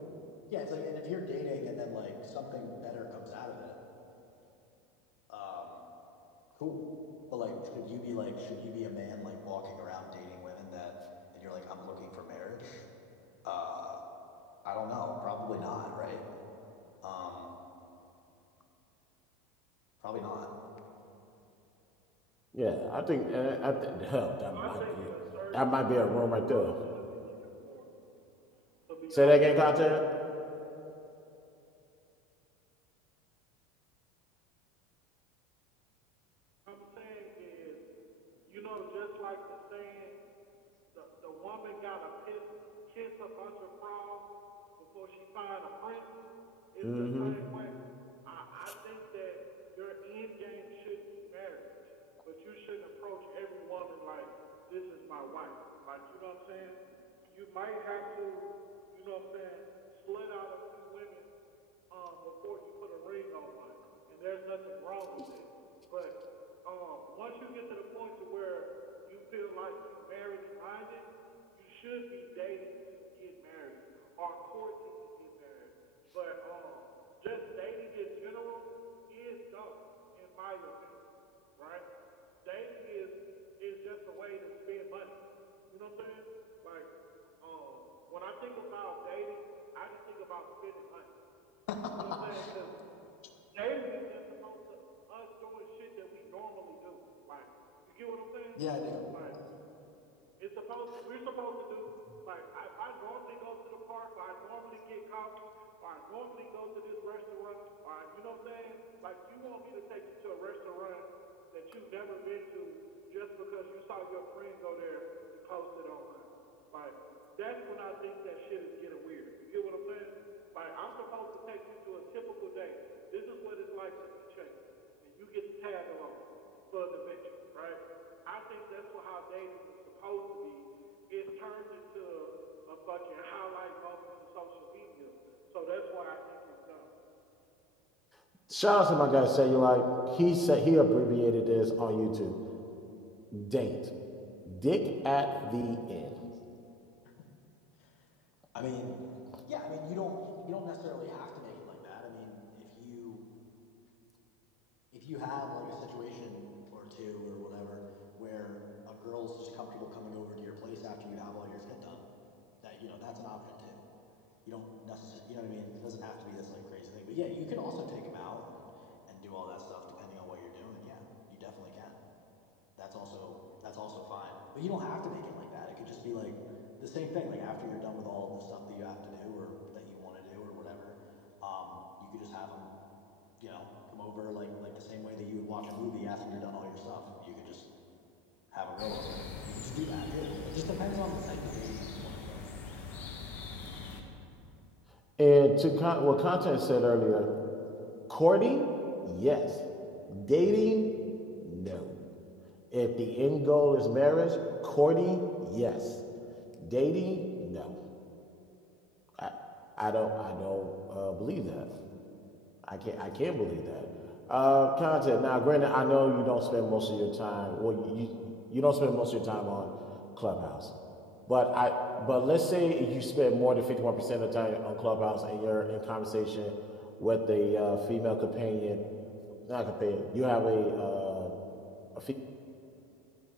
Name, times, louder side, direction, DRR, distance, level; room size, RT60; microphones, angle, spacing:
voice 1, 0.5-3.8 5.3-5.8 6.5-6.9 7.3-10.9 11.3-12.9 13.4-14.0 14.6-16.3 17.0-17.5 20.0-20.5 91.7-92.5 98.6-99.1 147.2-147.3 147.8-147.9 148.5-149.0 149.5-153.3 154.9-156.4 156.7-157.8 158.2-158.6 158.9-162.0 162.6-163.8 164.5-172.0 172.8-180.9 181.4-182.7 183.4-187.7 188.5-192.4, left 5 dB, 80° left, 4 dB, 1.6 m, -41 dB
voice 2, 22.5-24.8 25.5-26.7 29.1-30.0 46.8-47.3 138.5-139.8 140.1-142.3 143.3-143.8 144.5-144.8 145.0-146.1 195.2-197.3 198.1-198.7 199.1-199.6 200.1-200.9 201.4-202.0 202.7-204.4 204.6-205.9 206.6-207.7 209.2-209.3 209.8-211.7 212.7-213.9 214.3-219.7 220.2-220.7 221.3-226.5 227.0-228.8 229.5-231.3 232.0-232.1, equal, ahead, 2 dB, 0.5 m, -28 dB
voice 3, 24.5-26.7 27.1-27.3 27.6-27.8 28.9-29.6 36.7-37.8 38.5-39.4 39.7-40.2 40.9-42.4 42.9-43.5 43.8-44.2 44.9-46.0 46.7-47.7 48.3-49.4 49.7-51.0 51.2-51.6 52.3-54.3 54.7-55.5 55.8-56.8 57.3-58.4 59.0-59.6 60.1-61.2 61.9-63.7 64.1-65.5 65.9-66.1 66.6-68.6 69.1-69.7 70.0-71.0 71.6-72.7 73.2-73.8 74.2-74.7 75.2-75.7 76.1-76.8 77.2-78.7 79.1-79.8 80.2-80.9 81.6-81.8 82.5-83.1 83.6-85.1 85.7-86.2 86.6-86.8 87.4-87.8 88.1-89.4 89.7-91.0 92.0-92.7 93.5-94.6 95.1-97.0 97.3-97.5 98.0-98.6 99.1-99.6 100.4-101.9 102.3-103.6 103.9-105.5 105.8-107.6 107.8-108.7 109.0-111.0 111.5-112.8 113.1-115.0 115.4-116.2 116.7-116.9 117.4-120.1 120.5-122.8 123.1-124.5 125.0-126.2 126.7-127.2 127.5-127.8 128.3-130.6 131.1-132.3 132.7-134.0 134.3-135.1 135.5-136.9, right 5 dB, 45° right, 6 dB, 1.2 m, -44 dB
sound 1, 188.8-194.0, left 4 dB, 30° left, 1.4 m, -43 dB
13.5 x 9.9 x 6.1 m, 2.9 s
supercardioid pair, 175°, 7 cm